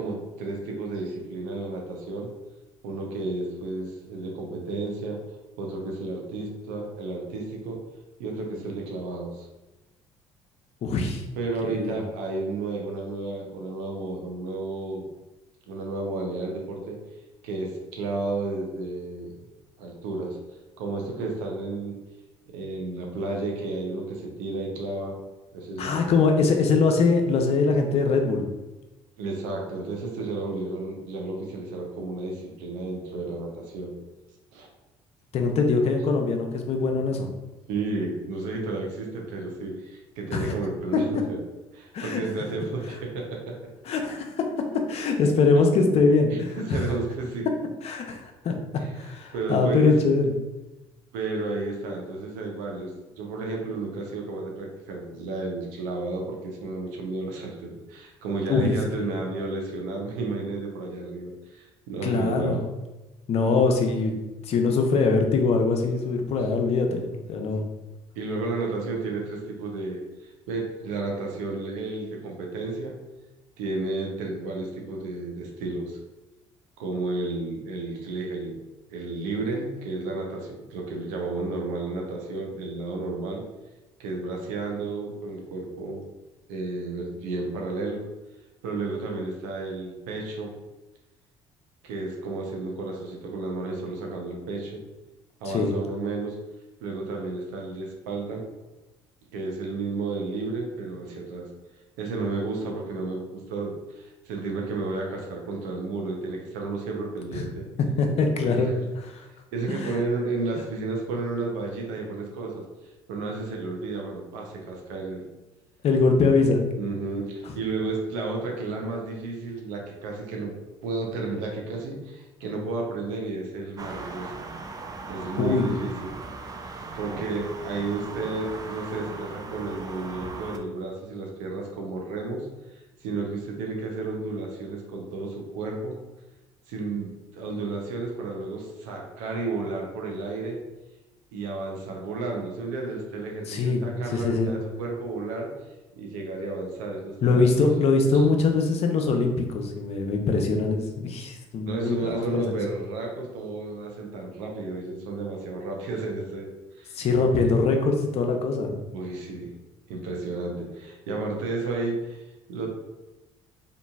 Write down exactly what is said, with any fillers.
como tres tipos de disciplina en la natación, uno que es pues el de competencia, otro que es el artista, el artístico y otro que es el de clavados. Uy, pero ahorita hay una nueva, una nueva, un nuevo, una nueva modalidad de deporte que es clavado desde alturas, como esto que están en, en la playa que hay uno que se tira y clava. Ese Ah, como ese, ese lo hace, lo hace la gente de Red Bull. Exacto, entonces esto ya lo, volvieron- ya lo oficializaron como una disciplina dentro de la natación. Tengo entendido que hay un colombiano que es muy bueno en eso. Sí, no sé si todavía existe, pero sí, que tiene como el premio, porque es de hace poco. Esperemos que esté bien. Esperemos que sí. Pero Ah, pero bueno, chévere. pero ahí está, entonces hay varios. Yo, por ejemplo, nunca he sido capaz de practicar la del clavado porque sí me da mucho miedo las alturas. Como ya Uy, dejé de sí. entrenar, miedo a lesionarme, imagínate por allá arriba. No, muy raro. Claro. No, si, si uno sufre de vértigo o algo así, subir por allá, olvídate. Ya no. Y luego la natación tiene tres tipos de... ve, la natación el de competencia tiene tres- varios tipos de, de estilos, como el, el, que le dije, el, el libre, que es la natación, lo que llamamos normal natación, el nado normal, que es braceando con el cuerpo eh, bien paralelo. Pero luego también está el pecho, que es como haciendo un corazoncito con las manos y solo sacando el pecho, avanzó Sí. por menos. Luego también está el de espalda, que es el mismo del libre, pero hacia atrás. Ese no me gusta porque no me gusta sentirme que me voy a cascar contra el muro y tiene que estar uno siempre pendiente. Claro. Eh, ese que ponen en las piscinas ponen unas vallitas y pones cosas, pero no a veces se le olvida cuando pase casca el... El golpe avisa. Ujú. Y luego es la otra que es la más difícil, la que casi que no puedo terminar, la que casi que no puedo aprender y es el martillo. Es muy Uy. difícil. Porque ahí usted no se despeja con el movimiento de los brazos y las piernas como remos, sino que usted tiene que hacer ondulaciones con todo su cuerpo, sin ondulaciones para luego sacar y volar por el aire y avanzar volando. ¿Sí entiende? Usted el ejercicio es Sí, sacar sí, la sí, mitad de sí. su cuerpo, volar y llegar y avanzar. Eso es Lo he muy visto, lo he difícil. visto muchas veces en los Olímpicos y me, me impresionan. Es, es No, esos muy manes son unos bárbaro eso. berracos, como lo hacen tan rápido, ellos son demasiado rápidos en ese. Sí, rompiendo récords y toda la cosa. Uy, sí, impresionante. Y aparte de eso, ahí lo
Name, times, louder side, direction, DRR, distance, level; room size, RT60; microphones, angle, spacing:
voice 1, 0.0-2.3 2.8-5.2 5.6-7.8 8.2-9.5 11.4-15.1 15.7-17.0 17.4-19.3 19.8-20.4 20.8-22.0 22.5-25.2 25.5-26.0 29.2-33.9 34.5-34.7 37.7-41.4 41.7-43.6 46.3-47.5 48.8-48.9 49.3-49.9 51.1-62.6 66.5-66.6 68.1-72.9 73.6-76.0 76.8-78.6 78.9-83.4 84.0-86.0 86.5-88.0 88.6-90.5 91.8-94.8 95.4-96.4 96.8-98.5 99.3-101.5 102.0-107.6 108.5-108.6 109.5-112.6 113.1-115.3 116.8-120.5 120.8-124.3 125.1-126.1 126.9-132.5 132.7-136.0 136.7-140.6 141.3-145.5 146.0-147.7 148.1-148.2 151.6-156.5 156.8-157.0 157.4-157.5 158.9-159.5 159.9-162.7, right 3 dB, 80° right, 0 dB, 0.6 m, -32 dB
voice 2, 10.8-11.2 11.6-12.0 25.8-28.5 35.3-37.3 40.3-40.5 40.9-41.0 41.9-42.2 43.9-46.9 47.8-48.5 49.0-50.3 58.5-59.1 62.0-62.6 63.3-64.1 64.5-67.6 95.4-95.7 107.3-107.4 108.0-108.7 109.1-109.3 109.7-110.0 115.8-116.6 125.4-125.7 143.5-143.9 144.1-144.5 147.2-152.4 157.0-158.7, left 4 dB, 55° left, 3 dB, 0.5 m, -23 dB
sound 1, 123.8-130.6, right 3 dB, 30° right, 0.4 m, -38 dB
2.9 x 2.5 x 2.3 m, 1.1 s
hypercardioid pair, 65°, 13 cm